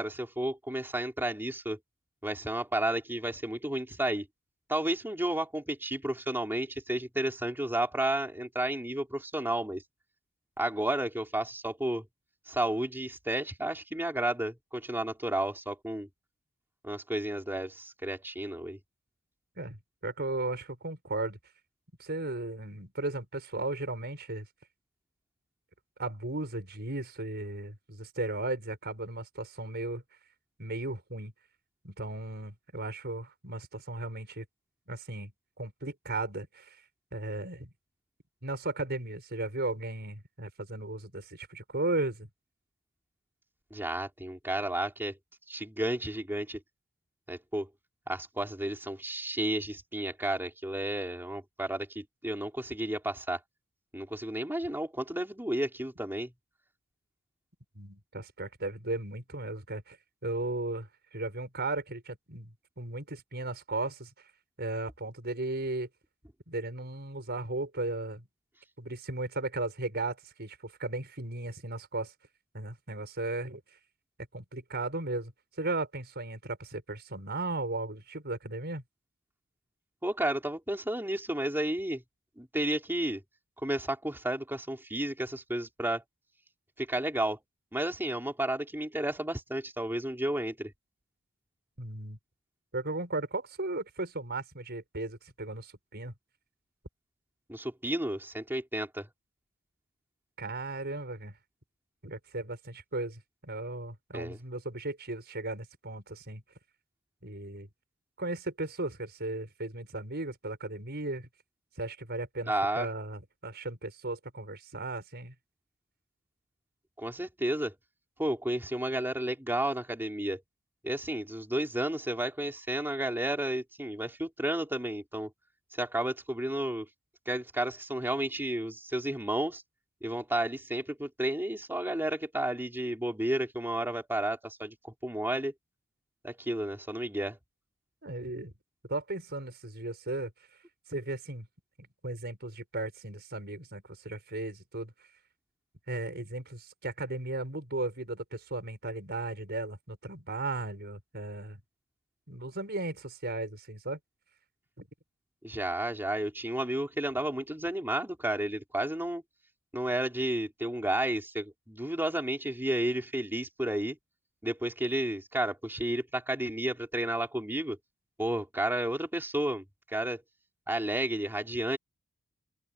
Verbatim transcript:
cara, se eu for começar a entrar nisso, vai ser uma parada que vai ser muito ruim de sair. Talvez se um dia eu vá competir profissionalmente, seja interessante usar pra entrar em nível profissional, mas agora que eu faço só por saúde e estética, acho que me agrada continuar natural, só com umas coisinhas leves, creatina, whey. É, pior que eu acho que eu concordo. Você, por exemplo, o pessoal geralmente abusa disso e os esteroides e acaba numa situação meio, meio ruim. Então, eu acho uma situação realmente, assim, complicada. É, na sua academia, você já viu alguém é, fazendo uso desse tipo de coisa? Já tem um cara lá que é gigante, gigante. Aí, pô, as costas dele são cheias de espinha, cara. Aquilo é uma parada que eu não conseguiria passar. Não consigo nem imaginar o quanto deve doer aquilo também. Nossa, pior que deve doer muito mesmo, cara. Eu já vi um cara que ele tinha tipo, muita espinha nas costas, é, a ponto dele, dele não usar roupa que cobrisse muito, sabe aquelas regatas que tipo, fica bem fininha assim nas costas, né? O negócio é, é complicado mesmo. Você já pensou em entrar pra ser personal ou algo do tipo da academia? Pô, cara, eu tava pensando nisso, mas aí teria que começar a cursar educação física, essas coisas pra ficar legal. Mas assim, é uma parada que me interessa bastante. Talvez um dia eu entre. Hum, pior que eu concordo. Qual que, seu- que foi o seu máximo de peso que você pegou no supino? No supino, cento e oitenta. Caramba, cara. Pior que isso é bastante coisa. É, o- é um É. dos meus objetivos, chegar nesse ponto, assim. E conhecer pessoas, cara. Você fez muitos amigos pela academia. Você acha que vale a pena Ah, ficar achando pessoas pra conversar, assim? com certeza. Pô, eu conheci uma galera legal na academia. E assim, dos dois anos você vai conhecendo a galera e assim, vai filtrando também. Então, você acaba descobrindo aqueles caras que são realmente os seus irmãos e vão estar ali sempre pro treino e só a galera que tá ali de bobeira, que uma hora vai parar, tá só de corpo mole, daquilo, né? Só no migué. É, eu tava pensando nesses dias, você, você vê, assim, com exemplos de perto, assim, desses amigos, né, que você já fez e tudo. É, exemplos que a academia mudou a vida da pessoa, a mentalidade dela no trabalho, é, nos ambientes sociais, assim, sabe? Já, já. Eu tinha um amigo que ele andava muito desanimado, cara. Ele quase não, não era de ter um gás. Você duvidosamente via ele feliz por aí. Depois que ele, cara, puxei ele pra academia pra treinar lá comigo. Pô, o cara é outra pessoa. O cara alegre, radiante.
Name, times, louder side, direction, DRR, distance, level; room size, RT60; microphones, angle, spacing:
voice 1, 0.0-1.8 2.2-4.3 4.7-9.8 10.6-12.0 12.5-16.1 16.8-18.8 43.7-45.1 45.5-46.6 47.3-47.7 48.1-53.4 53.9-56.3 80.0-82.0 82.4-83.2 83.6-86.0 86.8-87.4 87.7-90.7 97.5-99.1 104.1-104.4 112.5-112.9 117.0-117.7 118.2-120.4 120.8-125.3 125.7-126.9 127.3-129.6 130.0-135.5 136.2-137.4 155.4-159.2 159.7-164.0 164.4-167.8 168.2-170.2 170.7-171.8, right 1 dB, 10° right, 5.2 m, -32 dB
voice 2, 19.6-21.4 22.0-24.5 26.0-30.0 30.6-31.3 31.8-34.5 34.9-35.3 35.6-36.8 37.1-37.7 38.4-42.3 57.7-60.0 60.2-64.1 64.6-65.9 66.5-68.2 68.8-72.1 72.5-73.6 74.3-75.3 75.6-78.8 91.8-92.2 92.7-96.1 100.4-101.3 102.0-106.4 107.2-107.7 108.2-111.3 111.8-115.3 138.0-138.5 138.9-140.3 140.9-141.5 142.0-144.9 145.9-151.6 152.3-154.0 154.8-154.9, right 2 dB, 50° right, 6.3 m, -36 dB
open air
head